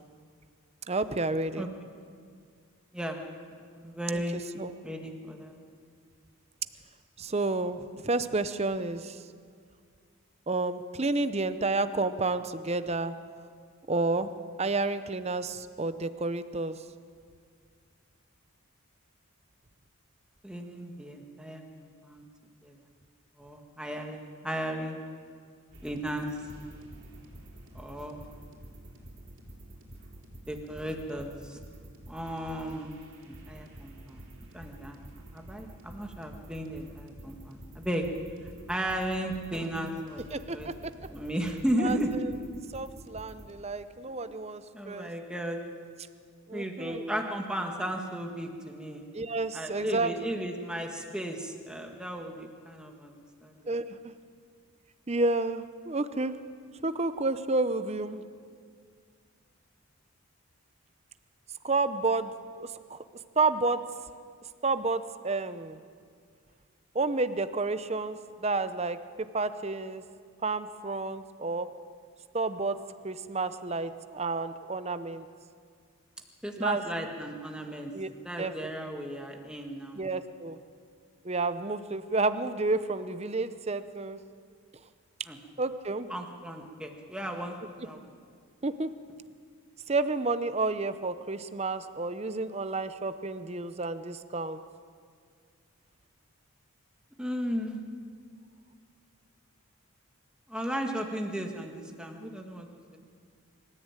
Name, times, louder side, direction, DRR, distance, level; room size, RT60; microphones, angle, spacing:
voice 1, 0.9-1.7 4.1-4.2 4.5-4.7 7.2-9.2 10.5-13.1 13.9-14.3 14.6-16.8 40.3-40.9 41.8-42.3 42.7-45.1 46.5-47.0 49.1-50.1 53.7-54.0 55.1-56.3 56.8-58.2 61.6-62.3 62.6-63.0 63.4-63.8 64.6-65.8 66.9-69.0 69.3-70.0 70.4-71.7 72.3-72.8 73.0-75.3 76.6-76.8 77.9-78.1 78.4-78.5 79.9-80.6 81.2-84.2 85.6-86.1 88.6-88.9 89.9-94.6, right 3 dB, 30° right, 12 dB, 0.7 m, -30 dB
voice 2, 3.7-4.4 4.8-5.6 20.4-22.2 22.6-22.8 23.4-25.0 25.8-26.3 27.7-28.3 30.5-31.6 32.1-32.9 33.3-34.2 34.5-35.0 35.3-38.1 38.7-42.1 44.7-45.6 46.5-49.1 49.5-53.2 53.4-53.7 76.4-77.9 78.2-80.0 85.3-85.4 86.1-87.5 87.8-88.0 97.2-97.8 100.5-102.7, equal, 5° right, 2 dB, 1.8 m, -35 dB
sound 1, 25.7-43.5, right 1 dB, 55° right, 3.7 m, -49 dB
25.5 x 14.0 x 9.1 m, 2.1 s
head